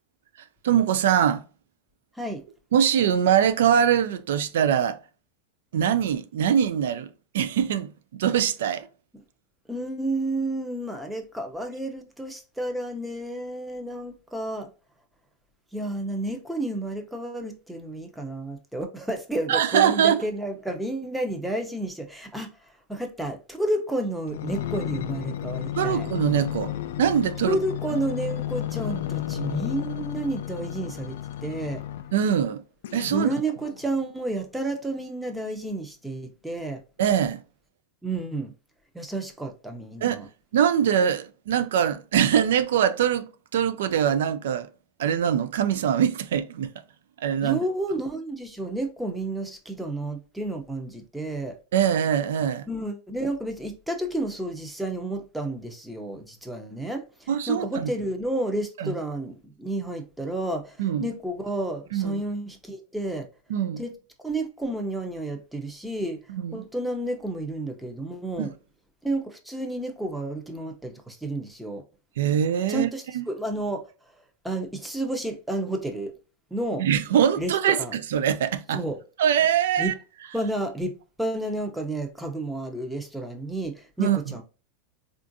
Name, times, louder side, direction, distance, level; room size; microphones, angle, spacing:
voice 1, 0.6-1.4 2.7-5.0 5.7-8.9 19.5-20.2 25.8-26.7 27.0-27.6 32.1-32.6 32.9-33.3 37.0-37.4 40.0-44.7 45.0-46.7 47.2-47.6 51.7-52.7 57.3-57.9 58.8-58.9 60.8-61.1 61.9-62.2 63.5-63.8 66.3-66.6 68.4-68.5 72.2-73.3 76.8-78.8 79.2-79.9 84.0-84.3, right 9 dB, 85° right, 0.3 m, -23 dB
voice 2, 9.7-14.7 15.7-26.1 27.4-31.2 31.4-31.8 33.1-36.8 38.0-38.5 38.9-40.3 47.4-51.6 52.7-63.3 63.8-63.9 64.2-66.2 66.5-68.5 69.0-71.8 72.7-73.9 74.4-76.1 76.5-76.8 77.4-77.9 78.7-79.0 79.8-79.9 80.3-84.4, right 1 dB, 5° right, 0.6 m, -31 dB
sound 1, 24.3-32.2 32.8-34.1 34.7-34.8, left 12 dB, 80° left, 0.3 m, -33 dB
3.6 x 2.5 x 2.5 m
supercardioid pair, 140°, 0 cm